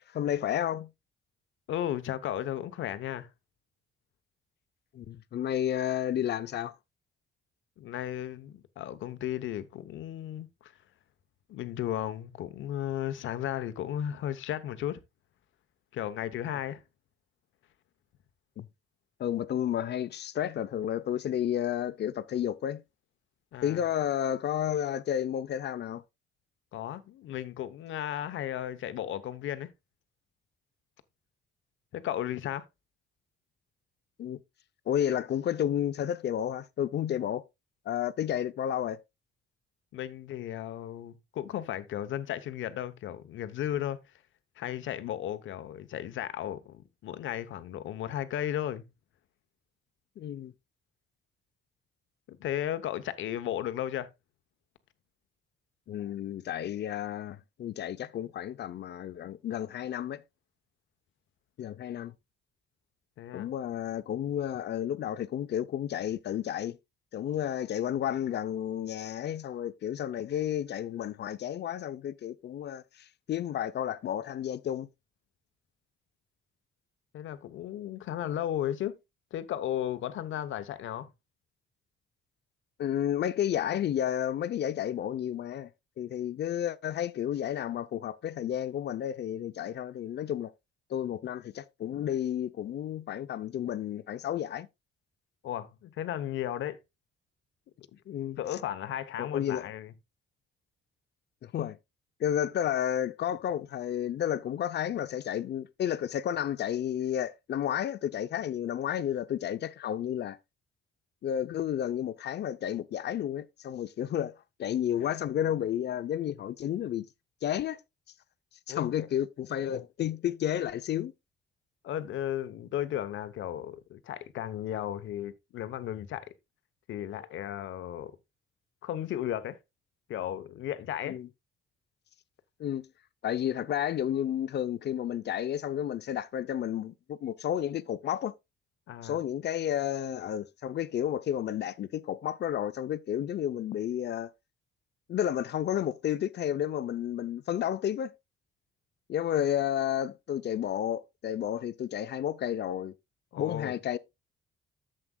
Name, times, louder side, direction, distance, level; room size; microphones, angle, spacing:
voice 1, 0.1-0.9 4.9-6.7 18.6-18.7 19.2-22.8 23.6-26.0 34.2-34.4 34.9-37.4 37.9-39.0 50.2-50.5 55.9-60.2 61.6-62.1 63.3-66.8 67.1-72.8 73.3-74.9 82.8-85.7 86.0-90.5 90.9-94.7 98.1-98.4 99.2-99.7 101.4-101.8 102.2-110.4 111.2-114.3 114.6-117.1 117.4-117.8 118.7-121.1 131.0-131.3 132.6-132.9 133.2-138.3 139.0-144.3 145.1-148.1 149.1-152.9 153.4-154.0, left 10 dB, 60° left, 0.6 m, -31 dB
voice 2, 1.7-3.3 7.8-10.7 11.5-15.0 15.9-16.8 23.5-23.8 26.7-29.7 31.9-32.6 39.9-44.0 44.6-48.8 52.3-54.1 63.2-63.5 77.1-79.0 79.3-81.1 95.4-96.8 98.4-99.9 118.7-119.1 121.8-126.3 126.9-128.2 128.8-129.6 130.1-131.2 138.9-139.2 153.3-153.8, left 11 dB, 80° left, 1.0 m, -35 dB
11.0 x 7.7 x 2.3 m
cardioid pair, 90°, 20 cm